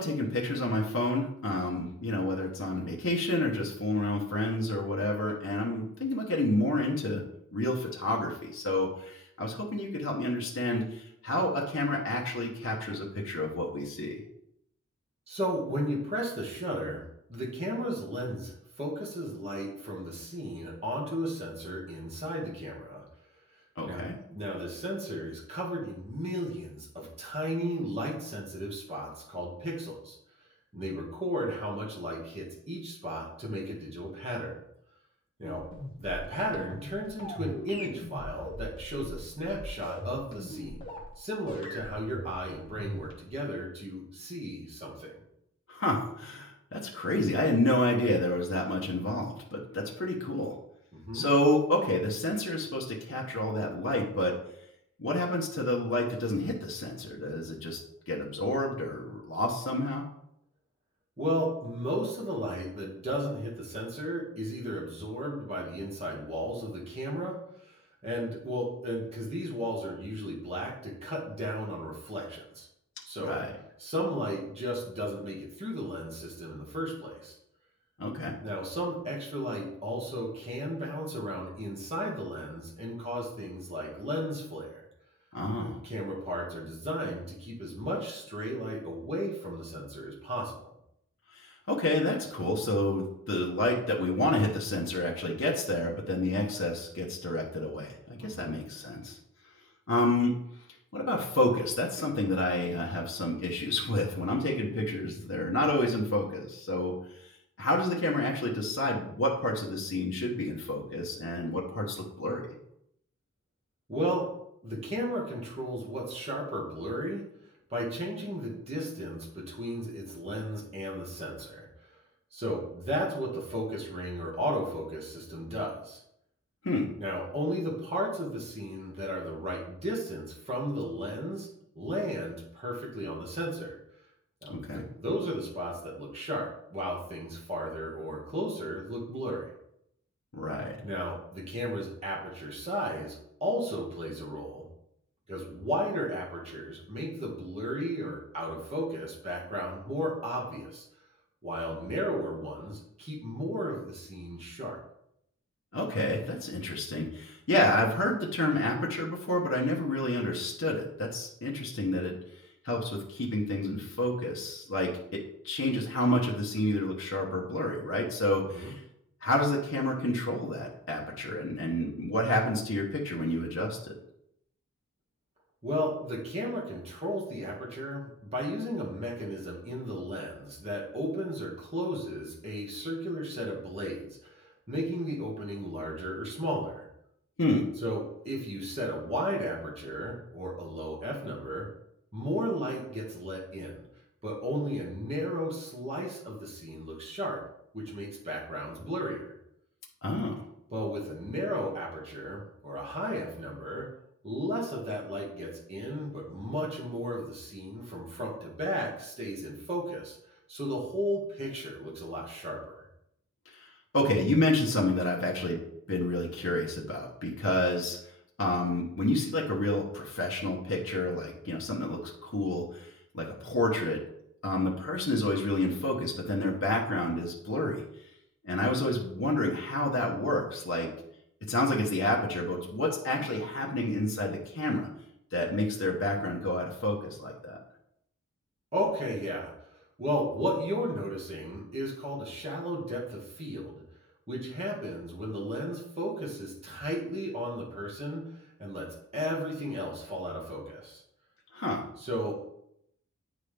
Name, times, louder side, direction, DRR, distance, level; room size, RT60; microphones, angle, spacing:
voice 1, 0.0-7.2 7.5-14.2 23.8-24.1 45.7-50.6 51.1-54.3 55.0-57.8 58.1-60.0 73.2-73.5 78.0-78.3 85.3-85.8 91.3-99.2 99.9-100.3 100.9-106.9 107.2-107.3 107.6-112.4 126.6-126.9 134.5-134.8 140.3-140.8 155.7-162.1 162.6-165.2 165.4-168.8 169.2-173.9 187.4-187.6 200.0-200.3 213.5-213.7 213.9-215.6 215.9-218.0 218.4-222.9 223.1-224.0 224.4-227.8 228.4-230.9 231.5-234.9 235.3-237.6 251.5-251.8, left 1 dB, 65° left, -2 dB, 0.9 m, -29 dB
voice 2, 15.3-17.0 17.3-23.0 23.9-24.0 24.3-30.2 30.7-34.5 35.4-35.6 36.0-40.7 41.2-45.1 50.9-51.3 61.2-67.4 67.6-72.7 73.0-73.4 73.8-77.4 78.4-84.8 85.6-90.6 98.2-98.6 113.9-114.2 114.6-117.2 117.7-122.0 122.3-126.0 127.0-131.5 131.8-133.8 134.4-139.5 140.8-144.7 145.3-150.8 151.4-154.8 168.5-168.7 175.6-186.9 187.8-191.7 192.1-193.8 194.2-197.4 197.7-199.3 200.7-203.9 204.2-210.2 210.5-212.8 238.7-243.8 244.3-248.9 249.1-251.0 252.0-252.4, equal, 30° right, -3 dB, 1.7 m, -34 dB
sound 1, 35.4-41.1 41.5-43.3, equal, 25° left, 1.5 m, -40 dB
9.7 x 3.7 x 3.3 m, 0.74 s
head